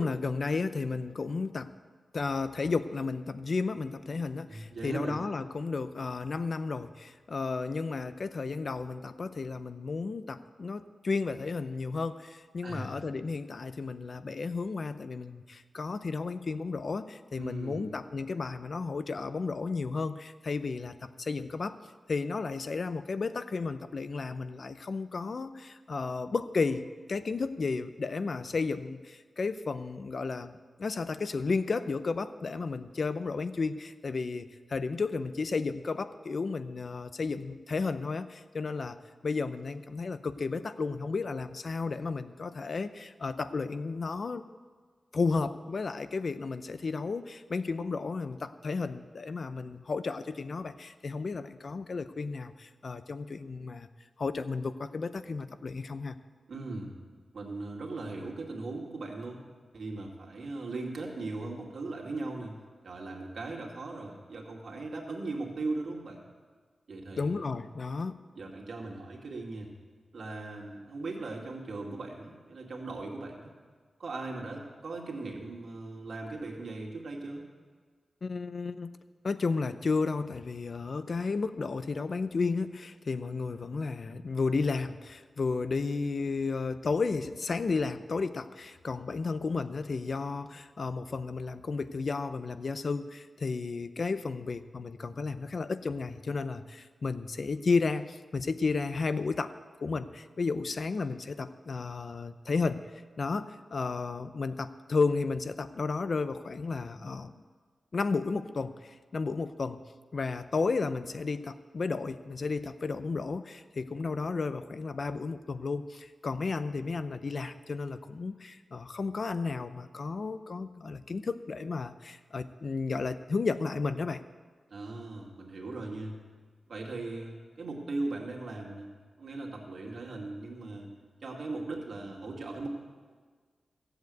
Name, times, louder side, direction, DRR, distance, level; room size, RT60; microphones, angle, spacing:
voice 1, 0.0-1.7 2.1-21.7 22.1-39.0 39.2-44.4 45.1-53.9 54.2-56.1 67.2-68.2 78.2-78.9 79.2-99.5 99.8-102.8 103.2-107.3 107.9-108.7 109.1-109.8 110.1-124.2, left 4 dB, 45° left, 12 dB, 0.6 m, -33 dB
voice 2, 4.5-5.3 12.6-12.9 17.4-17.9 56.5-56.9 57.3-59.5 59.7-62.6 62.8-66.2 66.9-67.3 68.4-69.7 70.1-73.5 74.0-77.4 124.7-126.2 126.7-128.9 129.2-130.9 131.2-132.7, right 2 dB, 60° right, -1 dB, 2.4 m, -38 dB
15.5 x 7.9 x 7.9 m, 1.5 s
wide cardioid pair, 155°, 0 cm